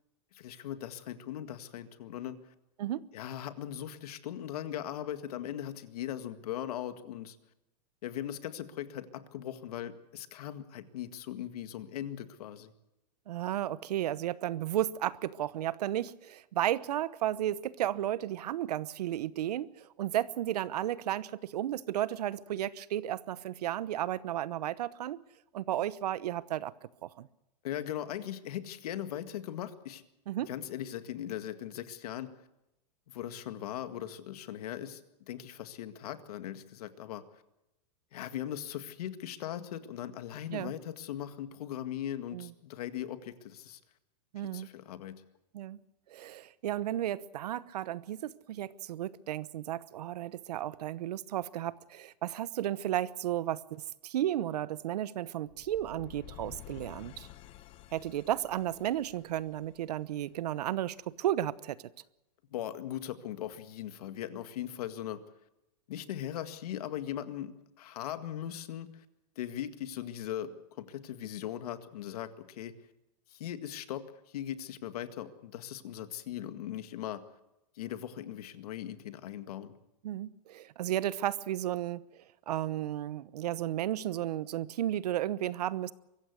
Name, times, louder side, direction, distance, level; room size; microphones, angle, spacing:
voice 1, 0.3-2.4 3.1-7.4 8.0-12.7 27.6-30.0 30.4-32.3 33.1-35.0 35.3-37.2 38.1-43.8 44.4-45.2 62.5-65.2 65.9-69.0 69.4-72.7 73.3-77.2 77.8-79.7, left 11 dB, 65° left, 1.9 m, -39 dB
voice 2, 13.3-25.2 25.5-26.7 27.0-27.3 30.3-30.5 40.5-40.7 42.3-42.5 44.3-44.7 45.5-45.8 46.1-57.3 57.9-61.9 80.0-82.0 82.5-85.9, right 12 dB, 70° right, 1.0 m, -33 dB
sound 1, 55.4-60.5, left 15 dB, 25° left, 0.9 m, -51 dB
23.5 x 15.5 x 8.0 m
supercardioid pair, 155°, 21 cm